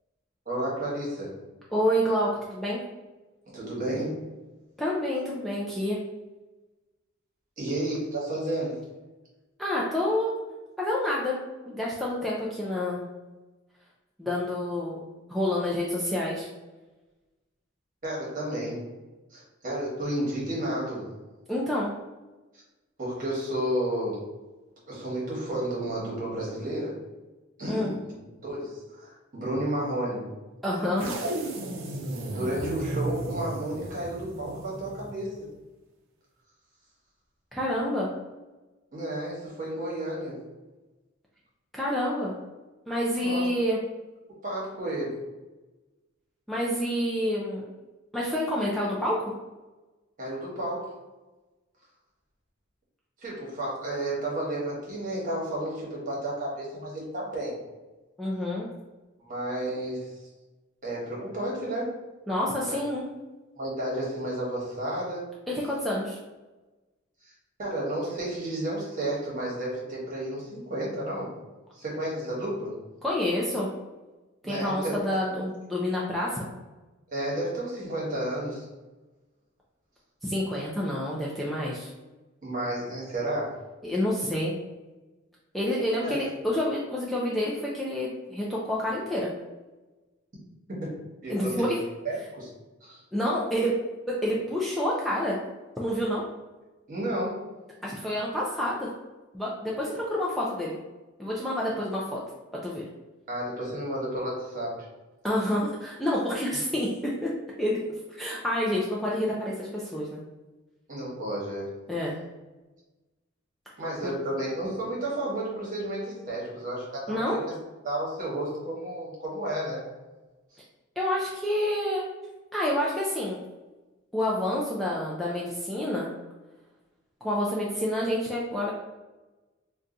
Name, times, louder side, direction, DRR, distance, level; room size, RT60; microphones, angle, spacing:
voice 1, 0.5-1.3 3.5-4.1 7.6-8.8 18.0-18.9 19.3-21.1 23.0-24.3 24.9-27.0 27.6-28.2 28.4-30.3 31.2-31.3 32.3-35.5 38.9-40.4 43.2-43.4 44.4-45.2 50.2-50.9 53.2-57.6 59.2-60.1 60.8-62.0 62.6-62.7 63.6-65.3 67.6-71.3 71.7-72.8 74.4-74.9 77.1-78.6 82.4-83.6 86.0-86.3 90.7-90.9 91.2-92.5 92.8-93.0 96.9-97.5 103.3-104.9 110.9-111.8 113.8-117.4 117.8-119.8, right 1 dB, 40° right, -5 dB, 1.1 m, -32 dB
voice 2, 1.7-2.8 4.8-6.0 9.6-10.3 10.8-11.3 11.7-13.0 14.2-15.0 15.3-16.5 21.5-21.9 27.7-27.9 30.6-31.2 37.5-38.1 41.7-42.3 42.9-43.8 46.5-47.6 48.1-49.3 58.2-58.7 62.3-63.0 65.6-66.2 73.0-73.7 74.4-76.5 80.2-81.9 83.8-84.5 85.5-89.3 91.3-91.8 93.1-93.7 94.1-95.4 95.8-96.2 97.8-98.9 99.3-100.8 101.2-102.2 102.6-102.8 105.2-106.9 107.2-107.3 107.6-107.8 108.1-110.2 111.9-112.1 117.1-117.4 121.0-122.0 122.5-123.4 124.1-126.1 127.2-128.7, left 1 dB, ahead, -6 dB, 0.3 m, -28 dB
sound 1, 31.0-35.3, right 1 dB, 70° right, 0.5 m, -34 dB
2.7 x 2.3 x 3.7 m, 1.1 s
head